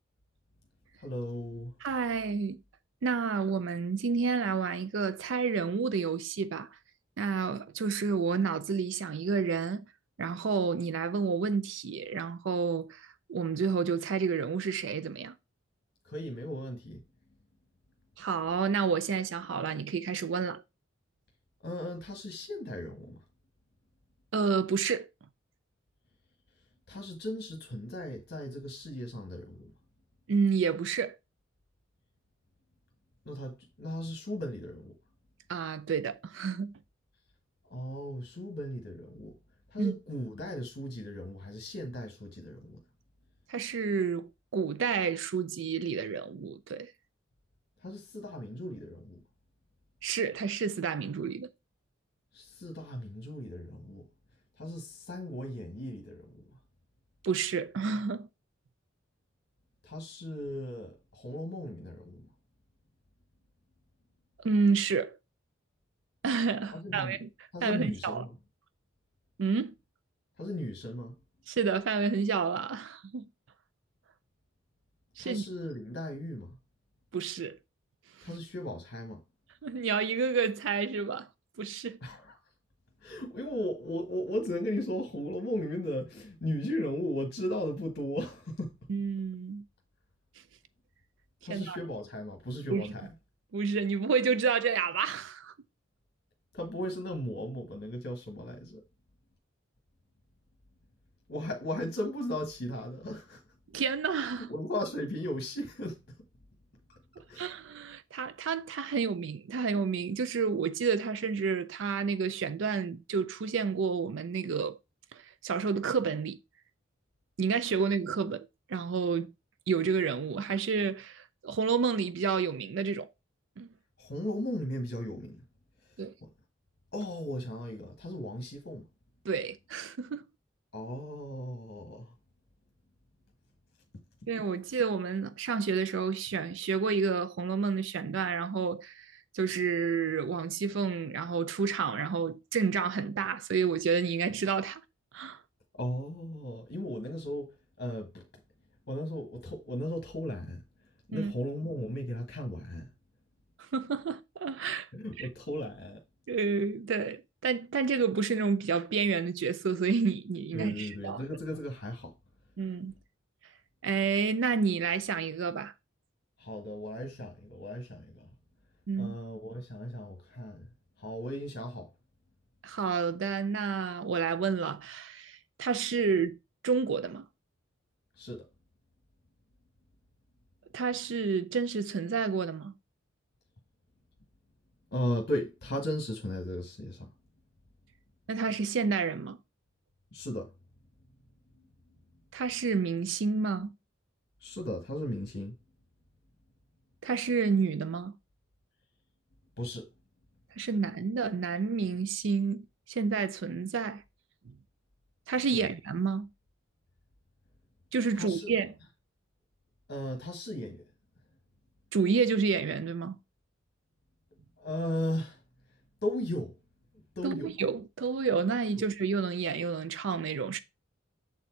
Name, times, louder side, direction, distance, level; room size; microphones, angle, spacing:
voice 1, 1.0-1.7 16.0-17.0 21.6-23.2 26.9-29.7 33.2-35.0 37.7-39.4 39.7-42.8 47.8-49.2 52.3-54.1 54.6-56.4 59.8-62.3 66.7-67.2 67.5-68.3 70.4-71.2 75.2-76.6 78.2-79.2 82.0-82.4 83.0-88.9 91.4-93.1 96.5-98.8 101.3-103.4 104.4-106.2 107.3-107.5 124.0-125.4 126.2-126.3 126.9-128.8 130.7-132.1 145.7-148.2 148.9-150.6 151.1-152.9 154.9-156.0 160.5-162.1 166.4-168.4 169.0-170.7 171.0-171.9 178.2-178.5 184.9-187.1 190.1-190.5 194.4-195.5 199.6-199.9 205.5-205.7 208.1-208.5 209.9-210.9 214.6-215.4 216.0-216.6 217.2-217.5 218.8-218.9, left 1 dB, 55° left, 1.2 m, -36 dB
voice 2, 1.8-2.6 3.0-6.7 7.2-9.9 10.2-15.3 18.2-20.6 24.3-25.1 30.3-31.2 35.5-36.7 39.8-39.9 43.5-46.9 50.0-51.5 57.2-58.3 64.4-65.2 66.2-67.3 67.6-68.2 69.4-69.7 71.5-73.3 75.2-75.4 77.1-77.6 78.2-78.4 79.6-81.3 81.6-82.0 88.9-89.6 91.5-91.8 92.7-92.9 93.5-95.5 103.7-104.5 107.4-114.8 115.1-116.4 117.4-119.3 119.7-123.1 123.6-123.7 126.0-126.1 129.3-130.2 134.3-144.8 145.1-145.4 151.1-151.3 153.7-154.9 155.2-155.3 156.3-161.2 162.6-162.9 163.8-165.7 168.9-169.1 172.6-176.4 176.6-177.3 180.7-182.7 188.3-189.4 192.3-193.7 197.0-198.1 200.6-204.0 205.3-206.3 207.9-208.7 211.9-213.2 217.2-220.6, right 5 dB, 70° right, 0.4 m, -30 dB
7.4 x 4.2 x 4.4 m
head